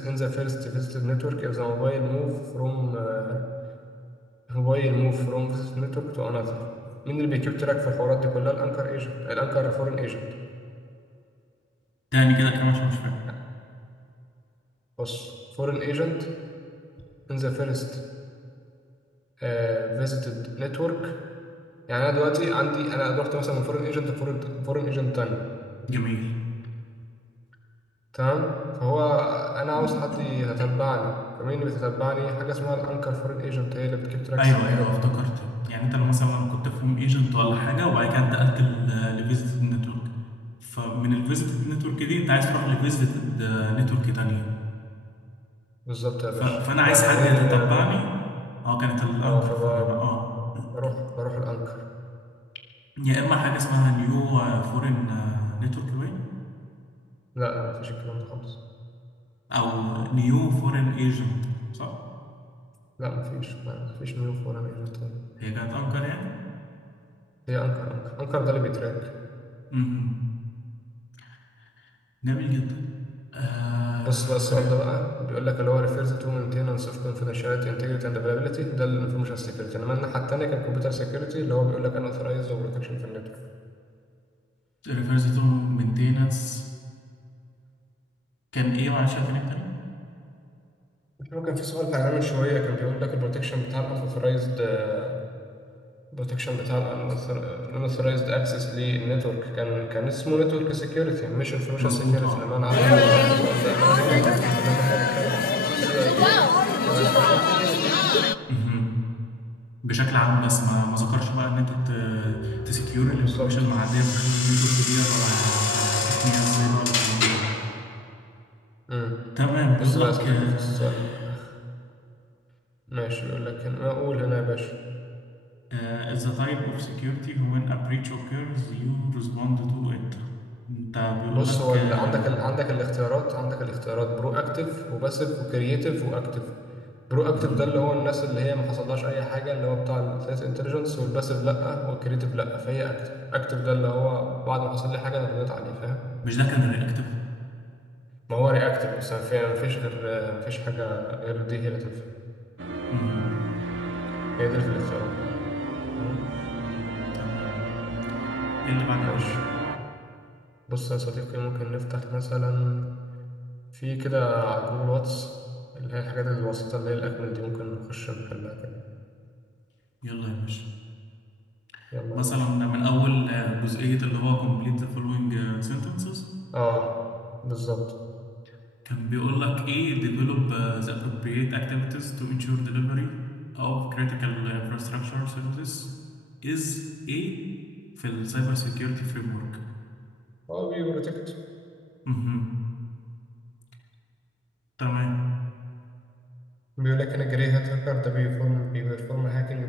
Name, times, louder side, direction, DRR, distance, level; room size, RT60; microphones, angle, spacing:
voice 1, 0.0-3.5 4.5-6.6 7.0-10.2 15.0-15.3 15.6-16.3 17.3-17.8 19.4-21.2 21.9-25.4 28.1-28.5 28.8-35.2 45.9-46.6 46.9-48.0 49.2-50.0 50.7-51.8 57.3-58.6 63.0-65.2 67.5-69.0 74.0-83.3 91.2-95.2 96.1-104.2 104.6-106.4 106.8-108.0 113.0-113.7 118.9-119.2 119.8-121.5 122.9-124.7 131.3-136.5 137.1-143.0 143.3-146.0 148.3-151.9 154.4-155.1 156.0-156.2 159.0-159.4 160.7-162.9 163.8-165.3 165.7-168.7 171.9-172.4 176.5-176.9 177.4-177.8 190.5-191.3 196.8-199.6, equal, ahead, 2 dB, 2.8 m, -27 dB
voice 2, 12.1-13.2 25.9-26.3 29.7-30.2 34.4-40.0 40.7-44.5 46.4-48.1 48.6-50.2 50.5-50.7 53.0-56.2 59.5-61.4 61.8-61.9 65.4-66.3 69.7-70.1 72.2-72.8 73.3-74.7 84.8-86.6 88.5-89.7 101.8-102.4 102.8-103.2 104.1-104.6 108.5-108.9 109.8-117.5 119.4-121.1 125.7-130.2 130.7-132.3 137.3-137.6 146.2-147.2 152.9-153.3 157.2-157.6 158.2-158.3 158.6-159.3 170.0-170.6 172.1-176.2 178.9-183.1 183.5-185.9 186.4-186.8 187.1-187.4 188.0-189.4 192.1-192.5 194.8-195.1, left 1 dB, 65° left, 1 dB, 2.8 m, -24 dB
Chinatown Band Tune Up, 102.7-108.3, left 5 dB, 50° left, 0.5 m, -21 dB
sound 1, 111.8-117.7, left 4 dB, 85° left, 3.1 m, -27 dB
sound 2, 152.6-159.8, right 2 dB, 80° right, 1.5 m, -31 dB
26.5 x 20.0 x 7.9 m, 2.5 s
head